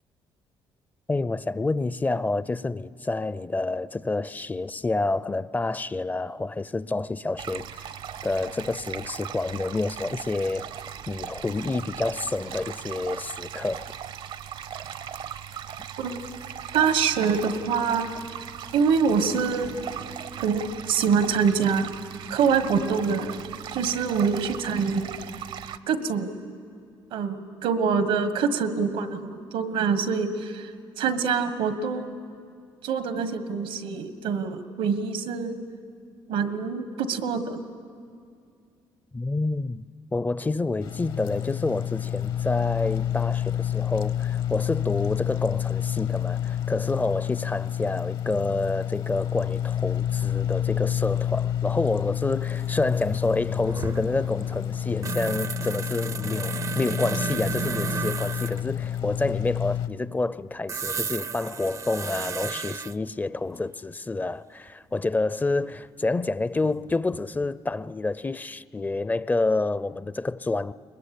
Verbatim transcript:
哎，我想问一下哦，就是你在你的这个学校，可能大学啦，或还是中学、小学的这个时时光，有没有什么一些你回忆比较深的一些时刻？大学的话，因为我是很喜欢参加课外活动的，就是我会去参与各种呃跟我的课程无关的活动啦，所以参加活动做的那些东西的回忆是蛮不错的。嗯，我我其实我也记得嘞，就是我之前在大学的时候，我是读这个工程系的嘛，可是和我去参加了一个这个关于投资的这个社团，然后我我是虽然讲说，诶，投资跟这个工程系好像真的是没有没有关系啊，就是没有直接关系，可是我在里面哦也是过得挺开心的，就是有办活动啊，然后学习一些投资知识啊，我觉得是怎样讲呢？就就不只是单一的去学那个我们的这个专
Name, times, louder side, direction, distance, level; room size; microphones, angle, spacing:
voice 1, 1.1-7.9 8.2-10.7 11.1-13.9 39.1-39.8 40.1-70.7, left 3 dB, 20° left, 0.5 m, -28 dB
sound 1, 7.4-25.8, right 9 dB, 65° right, 0.8 m, -38 dB
voice 2, 16.7-18.1 18.7-19.7 20.4-21.9 22.3-23.4 23.7-25.1 25.9-26.3 27.1-32.1 32.8-35.6 36.3-37.6, right 6 dB, 90° right, 1.5 m, -25 dB
sound 2, 40.8-59.9, left 10 dB, 65° left, 1.1 m, -29 dB
sound 3, 52.6-52.7 52.9-58.6 60.7-62.9 65.1-65.2 66.8-67.4 67.7-67.8, right 6 dB, 35° right, 0.5 m, -33 dB
22.0 x 21.0 x 8.4 m
cardioid pair, 85°, 9 cm